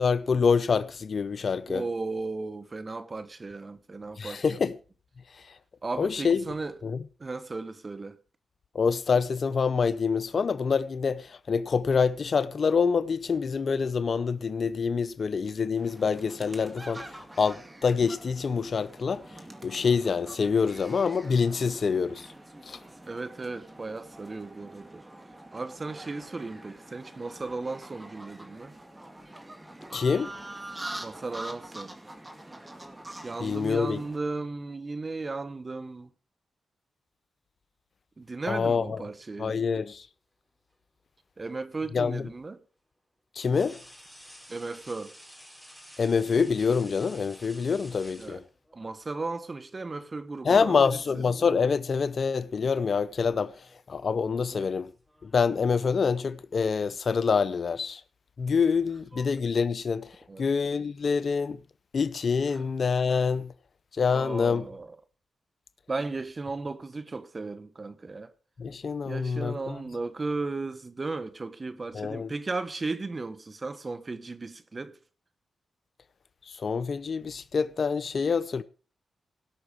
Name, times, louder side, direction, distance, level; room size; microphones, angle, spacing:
voice 1, 0.0-1.8 4.2-4.8 5.3-5.6 6.0-6.4 6.8-7.0 8.7-22.3 22.6-22.8 29.9-30.3 33.4-34.0 38.5-39.0 39.4-40.1 41.9-42.2 43.4-43.8 46.0-48.4 50.4-54.9 55.2-58.0 58.4-61.6 61.9-63.5 63.9-64.7 68.6-69.8 71.9-72.3 76.5-78.6, left 5 dB, 60° left, 0.6 m, -26 dB
voice 2, 1.7-4.6 5.8-6.8 7.2-8.2 23.1-25.0 25.5-28.8 31.0-31.9 33.2-36.1 38.2-39.6 41.4-42.6 44.5-45.1 48.2-48.4 48.7-51.2 54.4-54.7 59.1-59.2 60.3-60.5 62.5-62.6 64.1-65.0 65.9-68.3 69.0-75.0, right 3 dB, 40° right, 1.3 m, -35 dB
sound 1, 15.8-34.2, right 1 dB, 20° right, 2.2 m, -45 dB
sound 2, 39.1-40.0 41.7-41.9 43.4-48.9 50.1-50.3 50.7-51.4 51.7-52.1 52.9-55.5, equal, ahead, 4.3 m, -53 dB
17.5 x 6.0 x 5.1 m
supercardioid pair, 45°, 0 cm